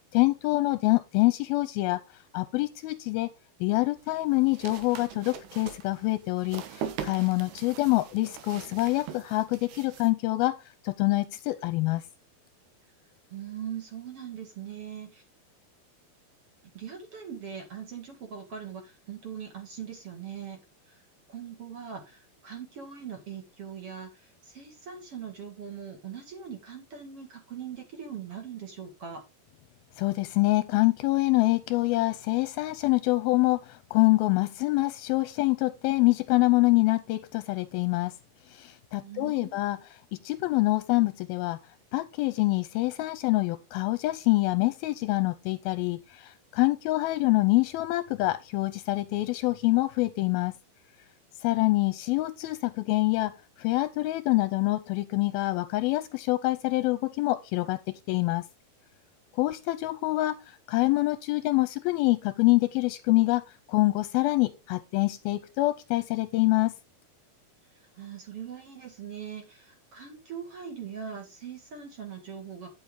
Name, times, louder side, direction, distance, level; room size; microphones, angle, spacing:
voice 1, 0.1-2.0 2.3-3.3 3.6-10.5 10.8-12.0 30.0-38.1 38.5-39.8 40.2-41.6 41.9-50.5 51.4-53.3 53.6-58.4 59.4-63.4 63.7-66.7, left 20 dB, 80° left, 2.3 m, -25 dB
sound 1, 4.0-10.1, right 8 dB, 90° right, 3.4 m, -41 dB
voice 2, 13.3-15.2 16.7-20.6 20.9-21.0 21.3-29.2 39.0-39.8 68.0-72.8, right 8 dB, 40° right, 2.6 m, -41 dB
10.0 x 7.1 x 3.8 m
omnidirectional pair, 4.7 m